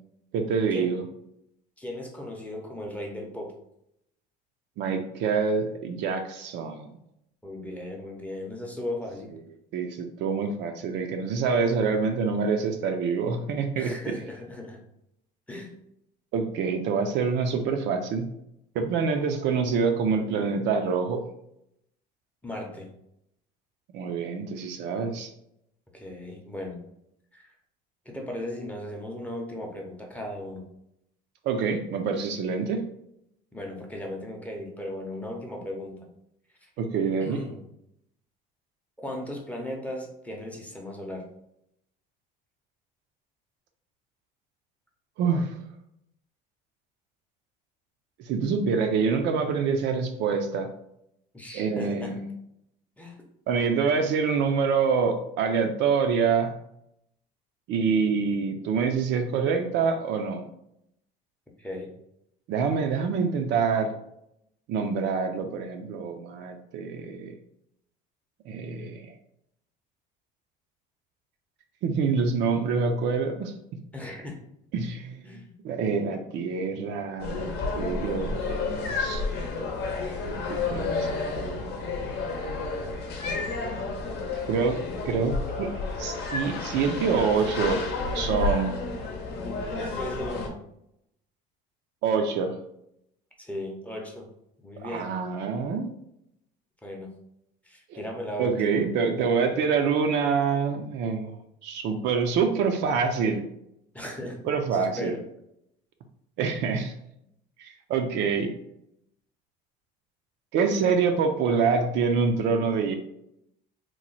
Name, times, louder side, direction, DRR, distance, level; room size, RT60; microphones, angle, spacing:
voice 1, 0.3-1.0 4.8-6.9 9.7-14.0 16.3-18.3 18.7-21.2 23.9-25.3 31.4-32.8 36.8-37.4 45.2-45.5 48.2-50.7 51.5-52.3 53.5-56.5 57.7-60.5 62.5-64.0 64.7-67.3 68.5-69.1 71.8-73.5 74.7-75.4 75.6-79.2 80.2-82.3 84.5-84.8 85.1-87.9 88.1-88.7 92.0-92.6 94.8-95.9 97.9-98.0 98.4-101.4 101.6-103.4 104.4-105.1 106.4-106.9 107.6-108.5 110.5-112.9, right 5 dB, 60° right, 5 dB, 0.5 m, -26 dB
voice 2, 1.8-3.5 7.4-9.3 13.8-14.8 15.5-15.7 22.4-22.9 25.9-26.8 27.3-27.5 28.1-30.7 33.5-36.1 36.6-36.7 37.0-37.6 39.0-41.3 51.3-52.2 53.0-53.2 61.6-61.9 73.9-74.4 75.2-75.5 76.1-76.2 89.3-90.6 93.4-94.3 94.6-95.1 96.8-97.1 97.6-98.8 103.9-104.4 104.7-105.2, left 1 dB, 5° left, 0 dB, 0.7 m, -37 dB
sound 1, 77.2-90.5, left 3 dB, 55° left, 0.8 m, -31 dB
3.0 x 2.1 x 3.9 m, 0.77 s
cardioid pair, 120°, 20 cm